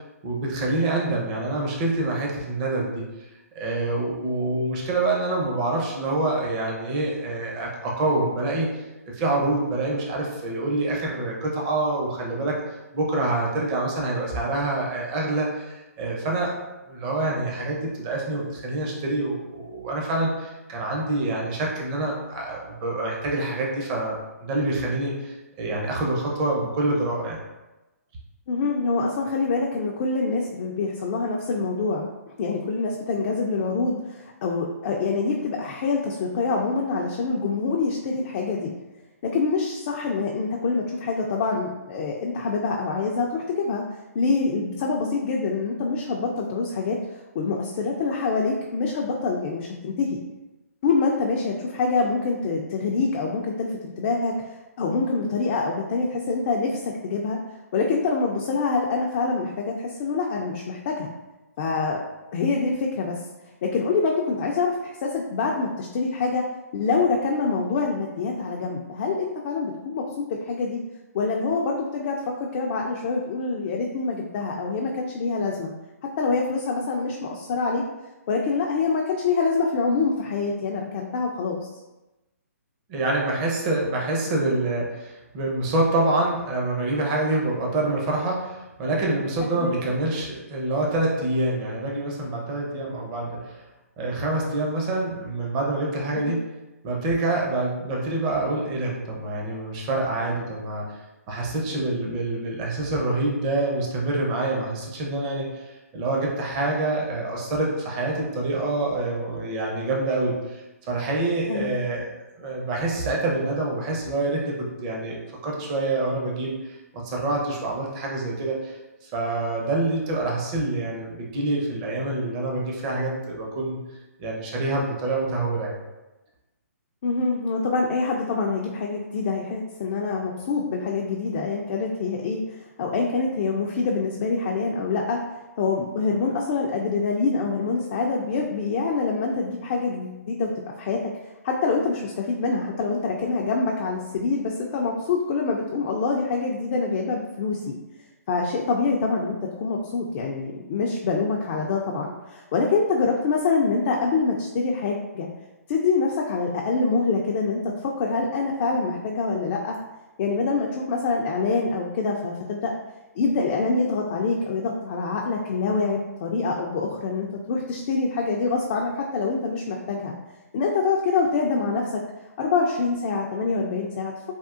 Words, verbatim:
وبتخلّيني أندم، يعني أنا مشكلتي مع حتّة الندم دي. آآ والمشكلة بقى إن أنا ما باعرفش اللي هو يعني إيه، آآ أق أقاوم، بالاقي في عروض، بالاقي مش عارف يقول لي آخر قطعة وخلّي بالك بُكرة هترجع مثلًا هيبقى سعرها آآ أغلى. آآ فأنا اللي هو يعني الحاجات دي بتضعفني وبتخلّيني أشتري، و وأنا فعلًا كان عندي يعني شَك إن أنا آآ بابقى محتاج الحاجات دي، فده اللي بيخلّيني يعني آخُد الخطوة بكل جراءة يعني. اهم، هو أصلًا خلّي بالك إن كل الناس ب بيحصل لها نفس الموضوع، يعني كل الناس بتنجذب للعروض أو أ يعني دي بتبقى حِيَل تسويقية عمومًا علشان الجمهور يشتري الحاجة دي، لكن مش صح إن أنت كل ما تشوف حاجة طبعًا آآ أنت حاببها أو عايزها تروح تجيبها، ليه؟ بسبب بسيط جدًا، إن أنت مش هتبطّل تعوز حاجات والمؤثرات اللي حواليك مش هتبطّل يعني مش هتنتهي. طول ما أنت ماشي هتشوف حاجة ممكن ت تغريك أو ممكن تلفت انتباهك أو ممكن بطريقة أو بالتانية تحس إن أنت نِفْسك تجيبها، ولكن أنت لمّا تبُص لها هل أنا فعلًا محتاجة؟ تحس إنه لأ، أنا مش محتاجها. فهي دي الفكرة بس. لكن قُل لي برضه كنت عايزة أعرف إحساسك بعد ما بتشتري الحاجة لو ركننا موضوع الماديات على جنب، هل أنت فعلًا بتكون مبسوط بالحاجة دي والّا اللي هو برضه بترجع تفكّر كده بعقل شوية وتقول يا ريتني ما جِبتها أو هي ما كانش ليها لازمة، حتى لو هي فلوسها مثلًا مش مأثّرة عليك، ولكن لأ، هي ما كانش ليها لازمة في العموم في حياتي، أنا ركنتها وخلاص؟ يعني باحس باحس بال بالانبساط طبعًا لمّا باجيب الحاجة دي بابقى طاير من الفرحة، ولكن الانبساط ده ما حلو. بيكمّلش اللي هو تلات أيام، يعني باجي مثلًا بعد تلات أيام أو بعد آآ خمس أيام مثلًا من بعد ما جِبت الحاجة اهم. دي، بابتدي كده ب بابتدي بقى أقول إيه ده! طب ما يعني مش فارقة عادي، طب ما ما حسيتش بال بال بالإحساس الرهيب ده مستمر معايا، ما حسيتش إن أنا يعني اللي هو جِبت حاجة آآ أثّرت في حياتي بطريقة آآ يعني جامدة أوي. فالحقيقي أيوه. آآ باحس ساعتها بالندم وباحس اللي هو يا ريتني كنت يعني فكّرت شوية وأنا باجيب، ما اتسرعتش وعملت حاجة زي كده. فده ال دي بتبقى الأحاسيس اللي يعني بتيجي لي في الأيام اللي أنا باجيب فيها حاجات باكون يعني شاريها بطريقة متهورة يعني. اهم، هو طبعًا أي حد طبعًا هيجيب حاجة جديدة هيحس إن أنا مبسوط بالحاجة الجديدة أيًا كانت هي إيه، أو أيًا كانت هي مفيدة بالنسبة لي حاليًا أو لأ، هو هرمون أصلًا الأدرينالين أو هرمون السعادة بي بيعلى لمّا أنت تجيب حاجة جديدة وتبقى في حياتك، حتى لو أنت مش مستفيد منها، حتى لو أنت راكنها جنبك على السرير، بس أنت مبسوط كل ما بتقوم الله دي حاجة جديدة أنا جايبها بفلوسي، فشيء طبيعي طبعًا إن أنت تكون مبسوط يعني مش بالومك على ده طبعًا، ولكن أنت جربت مثلًا إن أنت قبل ما تشتري الحاجة تدّي لنفسك على الأقل مهلة كده إن أنت تفكّر هل أنا فعلًا محتاجها والّا لأ؟ يعني بدل ما تشوف مثلًا إعلان أو كده ف فتبدأ يبدأ الإعلان يضغط عليك أو يضغط على عقلك اللاواعي بطريقة أو بأخرى إن أنت تروح تشتري الحاجة دي غصب عنك حتى لو أنت مش محتاجها، إن أنت تقعد كده وتهدى مع نفسك أربعة وعشرين ساعة، تمنية وأربعين ساعة تفكّر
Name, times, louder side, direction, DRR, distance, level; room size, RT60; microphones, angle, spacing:
voice 1, 0.2-3.3 3.5-16.6 16.9-27.4 82.9-93.6 94.0-96.4 96.8-101.0 101.3-116.6 116.9-118.8 119.0-123.8 124.2-125.8, right 2 dB, 30° right, -2 dB, 0.6 m, -26 dB
voice 2, 28.5-32.1 32.4-38.7 39.2-43.8 44.1-50.2 50.8-57.4 57.7-61.1 61.6-62.0 62.3-63.2 63.6-66.4 66.7-70.8 71.1-75.7 76.2-77.8 78.3-81.6 89.5-89.7 96.2-96.4 111.5-111.7 127.0-135.2 135.6-141.1 141.4-147.8 148.3-155.3 155.7-159.8 160.2-162.7 163.2-170.1 170.5-172.0 172.4-174.1, left 4 dB, 40° left, -1 dB, 0.3 m, -25 dB
3.5 x 2.3 x 2.4 m, 1.0 s
hypercardioid pair, 140°, 9 cm